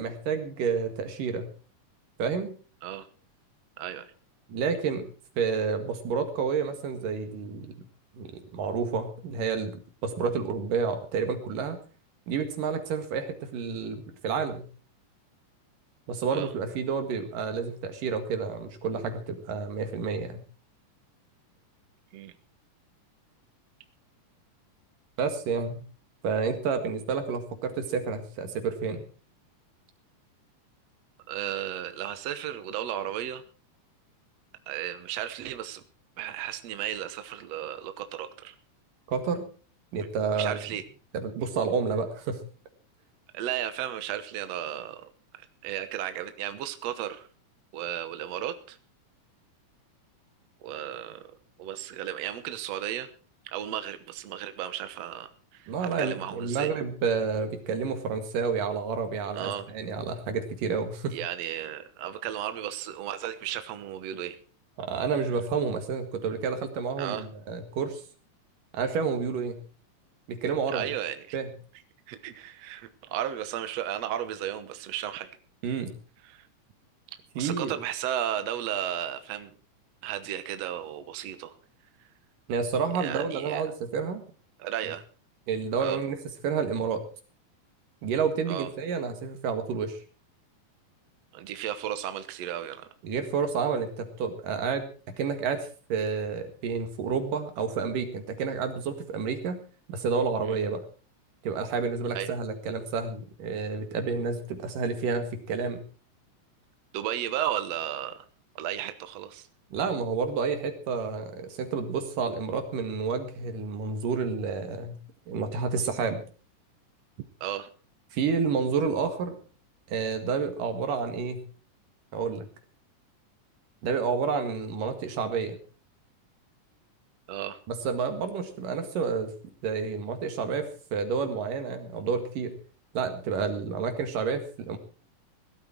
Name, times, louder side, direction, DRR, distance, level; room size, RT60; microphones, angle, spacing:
voice 1, 0.0-1.5 2.2-2.5 4.5-5.1 5.4-7.8 8.1-11.8 12.3-14.7 16.1-20.4 25.2-25.8 26.2-29.1 39.1-39.5 39.9-40.6 41.1-42.4 55.7-61.2 64.8-68.0 68.7-69.6 70.3-70.9 71.3-71.5 75.6-75.9 77.4-77.7 82.5-84.2 85.5-86.2 86.4-87.0 88.0-90.0 93.0-99.6 99.9-100.8 101.4-105.8 109.7-115.0 115.3-116.2 118.1-119.4 119.9-121.4 122.1-122.5 123.8-125.6 127.7-129.3 129.6-132.5 132.9-134.8, right 5 dB, 85° right, 7 dB, 3.6 m, -30 dB
voice 2, 3.8-4.1 16.3-16.5 22.1-22.3 31.3-33.4 34.7-35.8 36.2-38.6 40.0-40.1 40.3-40.8 43.3-45.0 45.6-47.3 47.7-48.8 50.6-51.3 51.6-53.1 53.5-56.7 59.3-59.7 61.1-64.4 67.0-67.3 70.7-71.4 72.1-75.3 76.2-76.5 77.4-79.5 80.0-81.6 83.0-83.6 84.6-85.0 85.8-86.0 88.5-88.7 91.3-92.9 100.4-100.6 102.1-102.3 106.9-108.3 108.6-109.5 117.4-117.7 127.3-127.6, right 11 dB, 65° right, 10 dB, 2.0 m, -34 dB
17.5 x 12.5 x 4.5 m, 0.37 s
omnidirectional pair, 3.7 m